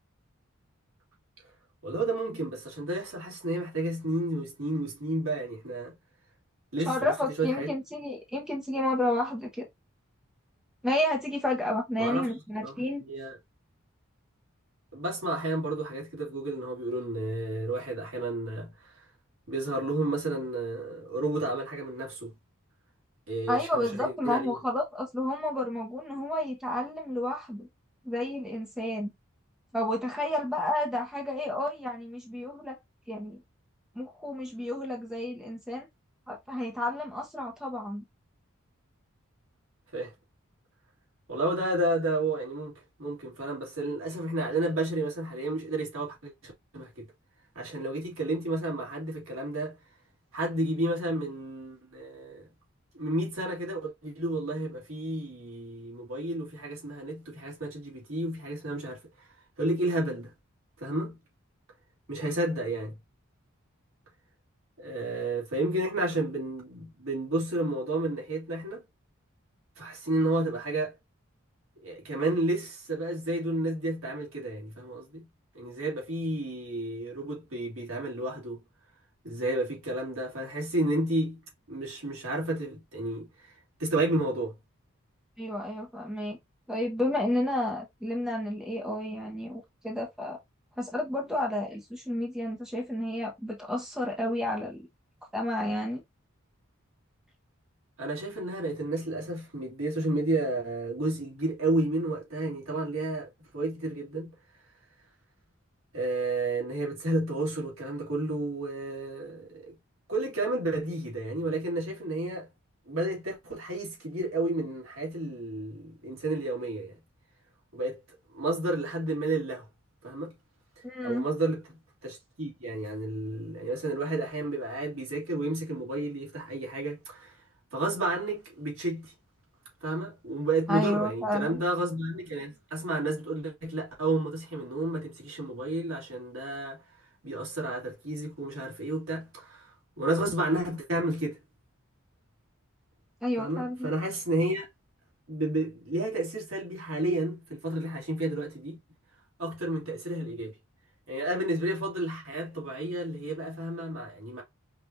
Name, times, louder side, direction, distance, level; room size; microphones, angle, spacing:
voice 1, 1.8-5.9 6.7-7.7 12.0-12.3 12.6-12.7 13.0-13.4 14.9-19.0 19.5-22.3 23.3-24.6 39.9-40.1 41.3-42.7 43.0-47.1 47.6-49.8 50.3-52.5 52.9-59.0 59.6-60.3 60.8-61.2 62.1-63.0 64.8-68.8 69.8-70.9 71.8-75.3 75.5-78.6 79.2-81.4 81.7-83.5 83.8-84.6 98.0-104.3 105.9-109.7 110.1-112.5 112.9-117.0 117.7-118.0 118.3-119.7 120.0-120.3 120.8-127.3 127.7-129.1 129.8-136.8 137.2-139.7 140.0-141.4 143.4-144.7 145.3-148.8 149.4-150.5 151.1-154.4, right 2 dB, 75° right, 2.2 m, -31 dB
voice 2, 6.9-9.7 10.8-13.0 23.5-27.7 28.0-29.1 29.7-32.8 33.1-33.4 34.0-35.9 36.3-38.0 85.4-86.4 86.7-90.4 90.8-94.9 95.3-96.0 120.8-121.2 130.7-131.6 143.2-143.9, left 1 dB, 5° right, 0.9 m, -31 dB
5.4 x 2.5 x 2.7 m
head